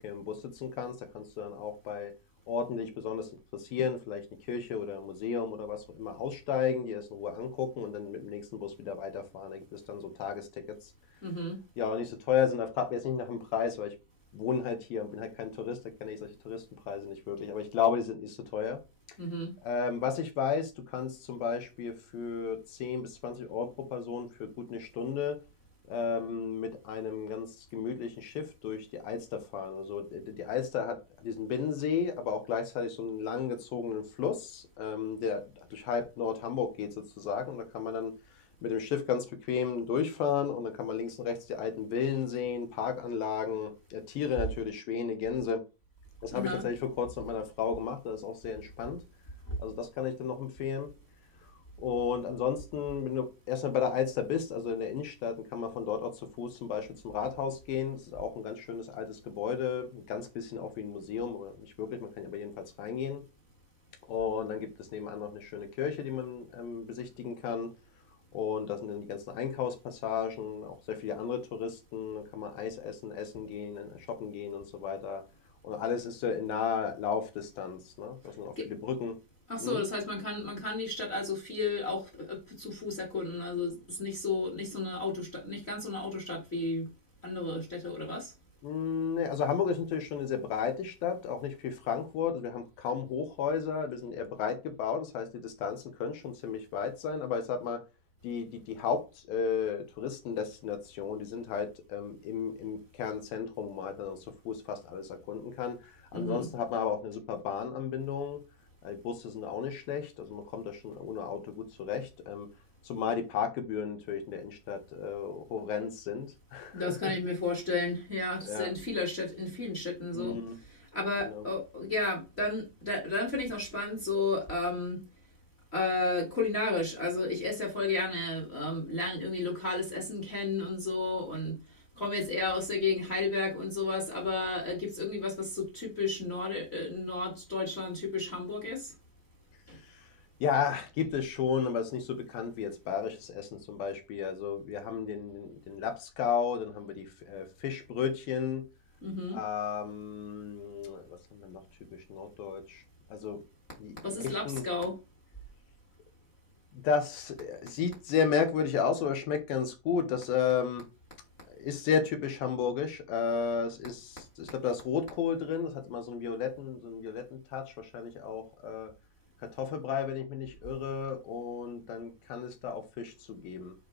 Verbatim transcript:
im Bus sitzen kannst. Da kannst du dann auch bei Orten, die dich besonders interessieren, vielleicht eine Kirche oder ein Museum oder was auch immer, aussteigen, dir das in Ruhe angucken und dann mit dem nächsten Bus wieder weiterfahren. Da gibt es dann so Tagestickets, mhm. ja, nicht so teuer sind. Da fragt mir jetzt nicht nach dem Preis, weil ich wohne halt hier und bin halt kein Tourist, da kenne ich solche Touristenpreise nicht wirklich, aber ich glaube, die sind nicht so teuer. Mhm. Ähm, was ich weiß, du kannst zum Beispiel für zehn bis zwanzig Euro pro Person für gut eine Stunde ähm, mit einem ganz gemütlichen Schiff durch die Alster fahren. Also die, die Alster hat diesen Binnensee, aber auch gleichzeitig so einen langgezogenen Fluss, ähm, der durch halb Nord-Hamburg geht sozusagen, und da kann man dann mit dem Schiff ganz bequem durchfahren und dann kann man links und rechts die alten Villen sehen, Parkanlagen, ja, Tiere natürlich, Schwäne, Gänse. Das habe mhm. ich tatsächlich vor kurzem mit meiner Frau gemacht, das ist auch sehr entspannt. Also das kann ich dann noch empfehlen. Und ansonsten, wenn du erstmal bei der Alster bist, also in der Innenstadt, dann kann man von dort auch zu Fuß zum Beispiel zum Rathaus gehen. Das ist auch ein ganz schönes altes Gebäude, ein ganz bisschen auch wie ein Museum, oder nicht wirklich, man kann aber jedenfalls reingehen. Und dann gibt es nebenan noch eine schöne Kirche, die man ähm, besichtigen kann. Und das sind dann die ganzen Einkaufspassagen, auch sehr viele andere Touristen, da kann man Eis essen, essen gehen, shoppen gehen und so weiter. Und alles ist so in naher Laufdistanz, ne? Das sind auch viele Brücken. Ach so, das heißt, man kann, man kann die Stadt also viel auch äh, zu Fuß erkunden. Also es ist nicht so, nicht so eine Autostadt, nicht ganz so eine Autostadt wie andere Städte, oder was? Nee, also Hamburg ist natürlich schon eine sehr breite Stadt, auch nicht wie Frankfurt. Also wir haben kaum Hochhäuser, wir sind eher breit gebaut, das heißt, die Distanzen können schon ziemlich weit sein, aber ich sag mal, Die, die, die Haupttouristendestinationen, äh, die sind halt ähm, im, im Kernzentrum, wo man halt dann zu Fuß fast alles erkunden kann. Ansonsten mhm. hat man aber auch eine super Bahnanbindung. Die Busse sind auch nicht schlecht, also man kommt da schon ohne Auto gut zurecht. Ähm, zumal die Parkgebühren natürlich in der Innenstadt äh, horrend sind. Das kann ich mir vorstellen. Ja, das ja. ist in, vieler Städt, in vielen Städten so. Mhm. Aber genau. oh, ja, dann, da, dann finde ich es noch spannend, so ähm, Äh, kulinarisch, also ich esse ja voll gerne, ähm, lerne irgendwie lokales Essen kennen und so und komme jetzt eher aus der Gegend Heidelberg und sowas, aber äh, gibt es irgendwie was, was so typisch Nord äh, Norddeutschland, typisch Hamburg ist? Ja, gibt es schon, aber es ist nicht so bekannt wie jetzt bayerisches Essen zum Beispiel. Also wir haben den, den Lapskau, dann haben wir die äh, Fischbrötchen, mhm. ähm, was haben wir noch typisch norddeutsch? Also was ist Lapskau? Das sieht sehr merkwürdig aus, aber schmeckt ganz gut. Das ähm, ist sehr typisch hamburgisch. Äh, es ist, ich glaube, da ist Rotkohl drin. Das hat immer so einen violetten, so einen violetten Touch. Wahrscheinlich auch äh, Kartoffelbrei, wenn ich mich nicht irre. Und dann kann es da auch Fisch zugeben.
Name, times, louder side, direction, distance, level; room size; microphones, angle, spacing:
voice 1, 0.0-2.1 2.5-10.8 11.8-14.0 14.3-18.8 19.6-25.4 25.9-35.4 35.7-38.1 38.6-45.6 46.2-49.0 49.6-50.9 51.8-63.2 64.1-67.7 68.3-75.2 75.6-79.2 79.6-79.8 88.6-97.8 98.2-108.4 108.8-112.5 112.8-117.1 118.4-118.7 120.1-120.6 121.2-121.4 139.9-140.0 140.4-148.6 149.3-151.6 152.1-152.8 153.1-153.4 153.8-154.6 156.7-160.8 161.6-168.9 169.4-173.7, left 7 dB, 90° left, 3.0 m, -33 dB
voice 2, 11.2-11.6 19.2-19.5 46.3-46.6 49.5-49.6 78.6-78.7 79.5-86.9 87.2-88.3 106.1-106.5 116.7-120.4 120.9-125.0 125.7-131.6 131.9-138.9 139.7-139.8 149.0-149.4 154.0-155.0, left 3 dB, 30° left, 1.3 m, -33 dB
8.5 x 4.1 x 3.3 m
omnidirectional pair, 4.1 m